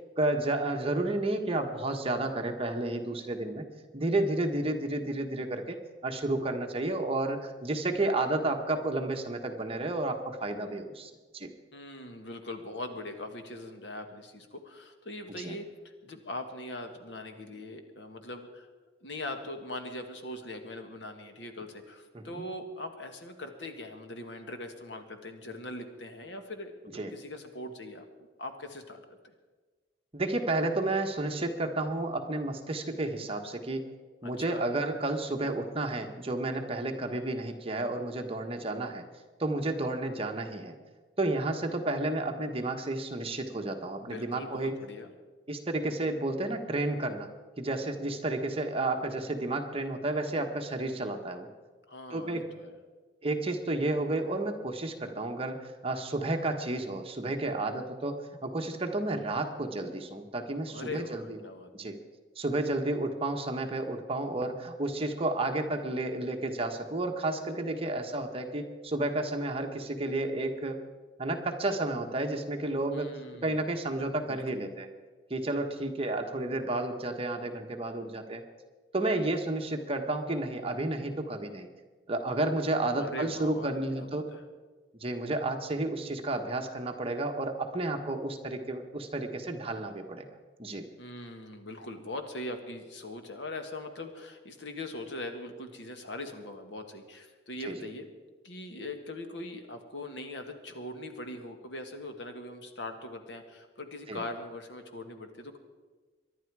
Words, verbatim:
क ज ज़रूरी नहीं है कि आप बहुत ज़्यादा करें पहले ही दूसरे दिन में। धीरे-धीरे, धीरे-धीरे, धीरे-धीरे करके अ, शुरू करना चाहिए और जिससे कि आदत आपका प लंबे समय तक बने रहे और आपको फ़ायदा भी हो उससे। जी। हुँ, बिल्कुल, बहुत बढ़िया, काफ़ी अच्छे से समझाया आपने इस चीज़ को। तो ये जी। बताइए, जब आप नई आदत बनाने के लिए अ, मतलब नई आदत तो मान लीजिए आपने सोच लिया कि मैंने बनानी है, ठीक है, कल से। हुँ, तो हुँ। आप ऐसे में करते क्या हैं? मतलब रिमाइंडर का इस्तेमाल करते हैं, जर्नल लिखते हैं या फिर मतलब जी। किसी का सपोर्ट चाहिए आपको? आप कैसे स्टार्ट करते हैं? देखिए, पहले तो मैं सुनिश्चित करता हूँ अपने मस्तिष्क के हिसाब से कि मुझे अच्छा, अगर कल सुबह उठना है, जो मैंने पहले कभी भी नहीं किया है और मुझे दौड़ने जाना है, तो मुझे दौड़ने जाना ही है। तो यहाँ से तो पहले मैं अपने दिमाग से ही सुनिश्चित हो जाता हूँ, अपने दिमाग बिल्कुल, को ही बहुत बढ़िया। इस तरीके से बोलते हैं ना ट्रेन करना, कि जैसे जिस तरीके से अ, आपका जैसे दिमाग ट्रेन होता है, वैसे आपका शरीर चलाता है वो। तो हाँ, ये तो फिर है। एक चीज़ तो ये हो गई और मैं कोशिश करता हूँ अगर अ, सुबह का चीज़ हो, सुबह के आदत हो तो अ, कोशिश करता हूँ मैं रात को जल्दी सोऊँ ताकि मैं अरे सुबह वाह! जल्दी क्या बात है। जी, सुबह जल्दी उठ पाऊँ, समय पे उठ पाऊँ और उस चीज़ को आगे तक ले लेके जा सकूँ और ख़ास करके देखिए ऐसा होता है कि सुबह का समय हर किसी के लिए एक है ना कच्चा समय होता है जिसमें कि लोग कहीं न कहीं हुँ, समझौता कर ही बिल्कुल। लेते हैं, कि चलो ठीक है अ, थोड़ी देर बाद उठ जाते हैं, आधे घंटे बाद उठ जाते हैं। तो मैं ये सुनिश्चित करता हूँ कि नहीं, अभी नहीं तो कभी नहीं। अ, अगर मुझे आदत अरे कल वाह, शुरू वाह! करनी है क्या तो बात है। जी, मुझे आज से ही उस चीज़ का अभ्यास करना पड़ेगा और अपने आप को उस तरीके उस तरीके से ढालना भी पड़ेगा। जी। हुँ, बिल्कुल, बहुत सही आपकी सोच है और ऐसा मतलब इस तरीके से सोचा जाए तो बिल्कुल चीज़ें सारी संभव है, बहुत सही। तो ये जी, जी। बताइए कि अ, कभी कोई आपको नई आदत छोड़नी पड़ी हो, कभी ऐसा भी होता है ना, कभी हम स्टार्ट तो करते हैं, पर किसी जी। कारणवश हमें छोड़नी पड़ती है, तो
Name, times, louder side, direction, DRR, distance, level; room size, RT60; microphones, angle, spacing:
voice 1, 0.2-3.7 3.9-5.8 6.0-11.5 15.4-15.6 22.1-22.3 26.9-27.1 30.1-33.8 34.2-39.0 39.4-40.7 41.2-44.7 45.5-47.3 47.6-51.5 52.1-52.4 53.2-61.4 61.7-62.0 62.4-70.8 71.2-73.1 73.4-74.9 75.3-78.4 78.9-81.7 82.1-84.3 84.9-90.3 90.6-90.8 97.6-97.8 104.1-104.2, right 2 dB, 30° right, 4 dB, 1.3 m, -31 dB
voice 2, 11.7-18.7 19.0-29.0 34.2-34.6 44.0-45.1 51.9-52.7 60.7-61.7 72.9-73.7 74.2-74.6 83.0-84.4 91.0-98.1 98.4-105.6, left 1 dB, 70° left, 6 dB, 1.7 m, -41 dB
23.5 x 11.0 x 4.8 m, 1.4 s
head